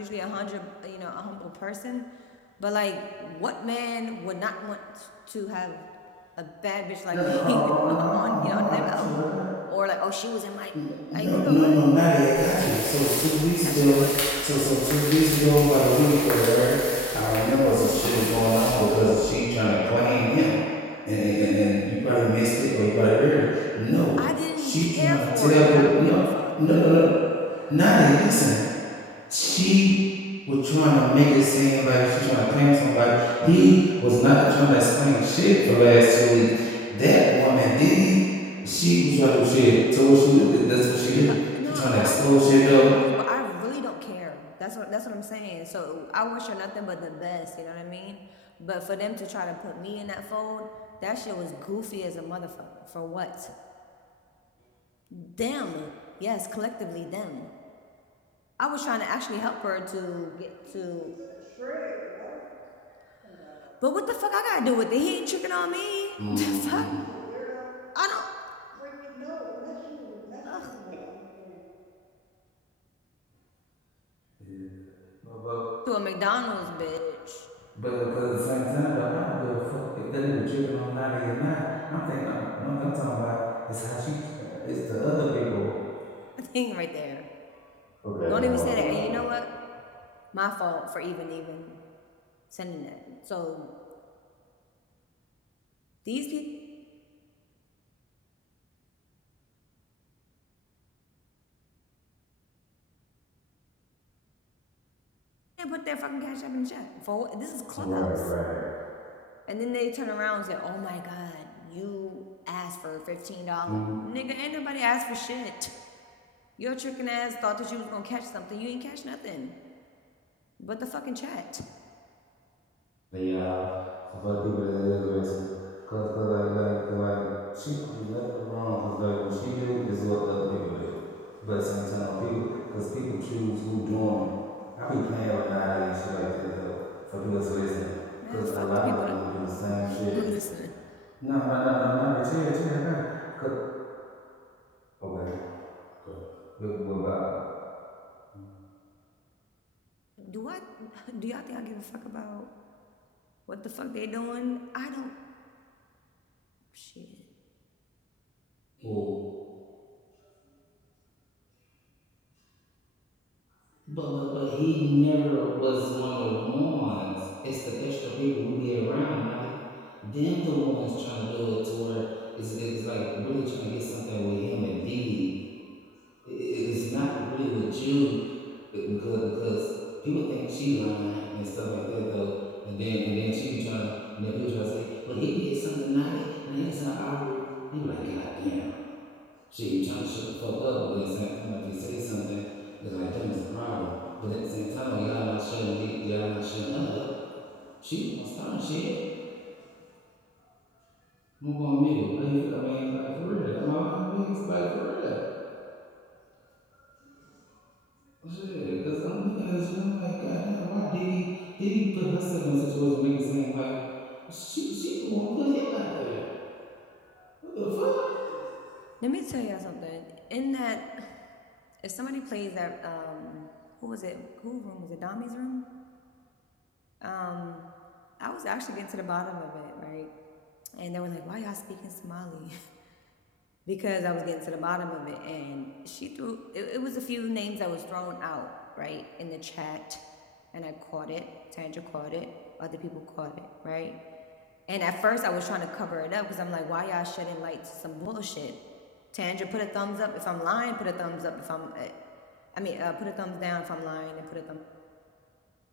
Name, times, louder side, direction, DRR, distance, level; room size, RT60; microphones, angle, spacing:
voice 1, 0.0-2.0 2.6-5.9 6.4-7.6 8.1-9.1 9.7-10.7 11.1-11.9 13.6-14.1 17.9-18.5 24.2-26.6 41.3-48.2 48.6-50.7 51.0-53.5 55.1-55.9 56.2-57.5 58.6-61.1 63.8-66.9 67.9-68.3 70.5-70.7 75.9-77.5 86.4-87.3 88.3-89.5 90.3-91.8 92.5-93.7 96.1-96.4 105.6-108.2 109.5-115.7 116.6-119.5 120.6-121.6 138.2-139.1 139.4-140.7 150.2-152.5 153.5-155.1 156.8-157.1 167.8-167.9 219.0-220.1 220.3-221.1 221.8-223.5 223.8-225.6 227.0-227.7 228.2-230.1 230.7-232.7 233.7-238.5 238.8-240.0 240.5-241.3 241.6-242.3 242.6-244.0 244.7-248.5 249.1-251.9 252.5-254.6, left 5 dB, 70° left, 9 dB, 0.3 m, -32 dB
voice 2, 7.1-9.4 10.7-14.1 14.4-20.6 21.0-24.2 24.6-26.2 26.6-27.1 27.4-30.0 30.5-41.3 41.7-42.9 66.2-66.9 75.2-75.6 77.7-85.7 88.0-89.1 107.8-108.7 113.7-114.0 123.1-123.7 124.1-125.5 125.9-127.3 127.5-131.0 131.4-134.3 134.8-136.8 137.1-138.0 138.3-140.2 141.2-143.6 145.0-145.4 146.1-146.2 146.6-147.4 148.3-148.5 158.8-159.1 163.9-167.2 167.4-169.5 170.0-175.3 176.2-178.2 178.7-179.7 180.0-182.3 182.6-187.4 187.7-188.7 189.5-192.5 192.8-197.1 197.8-199.0 201.4-205.2 208.2-213.8 214.3-216.3 217.4-218.5, equal, 45° left, -10 dB, 1.4 m, -24 dB
sound 1, 12.3-19.5, left 1 dB, 10° left, 1.3 m, -31 dB
voice 3, 61.0-62.5 63.2-63.8 65.5-65.6 66.9-67.7 68.8-71.7, equal, 50° right, -6 dB, 1.1 m, -40 dB
10.5 x 3.7 x 3.3 m, 2.6 s
head